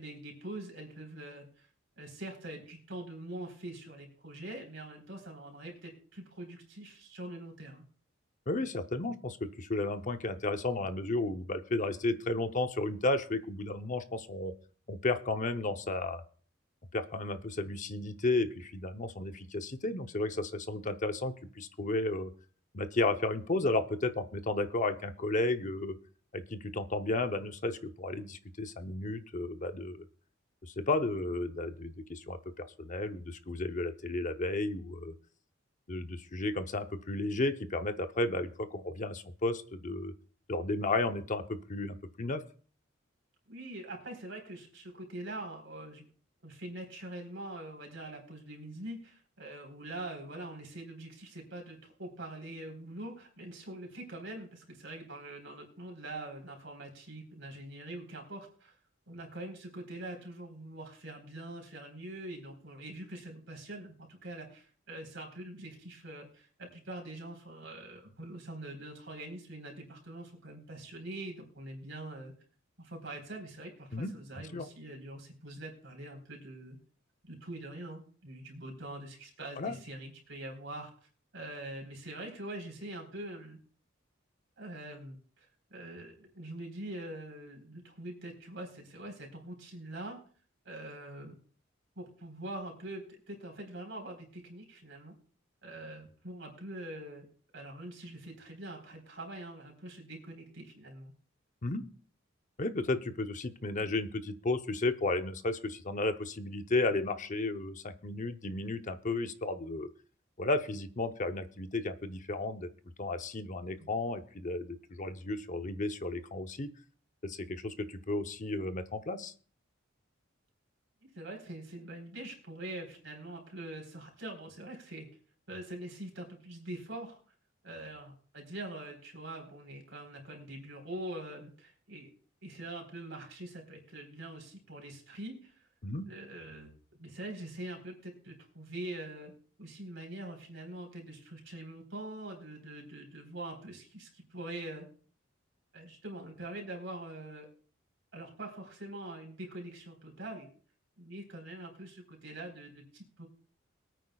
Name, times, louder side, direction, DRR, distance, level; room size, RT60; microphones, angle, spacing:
voice 1, 0.0-1.7 2.0-7.8 43.5-46.1 46.4-58.7 59.1-72.3 72.8-76.8 77.2-80.9 81.3-83.6 84.6-90.2 90.6-91.4 92.0-95.1 95.6-97.3 97.5-101.1 113.8-113.9 121.0-125.1 125.5-127.2 127.6-132.1 132.4-135.5 136.0-136.7 137.0-139.3 139.6-144.9 145.7-147.5 148.1-150.5 151.0-153.3, right 1 dB, 70° right, 1 dB, 4.1 m, -44 dB
voice 2, 8.5-14.5 14.9-16.2 16.9-22.3 22.7-26.0 26.3-30.0 30.6-35.1 35.9-40.1 40.5-42.4 73.9-74.1 74.5-74.7 79.6-79.8 101.6-101.8 102.6-109.9 110.4-112.7 113.0-116.7 117.2-119.3 135.8-136.1, left 2 dB, 40° left, 8 dB, 0.7 m, -33 dB
22.0 x 9.2 x 2.3 m, 0.43 s
head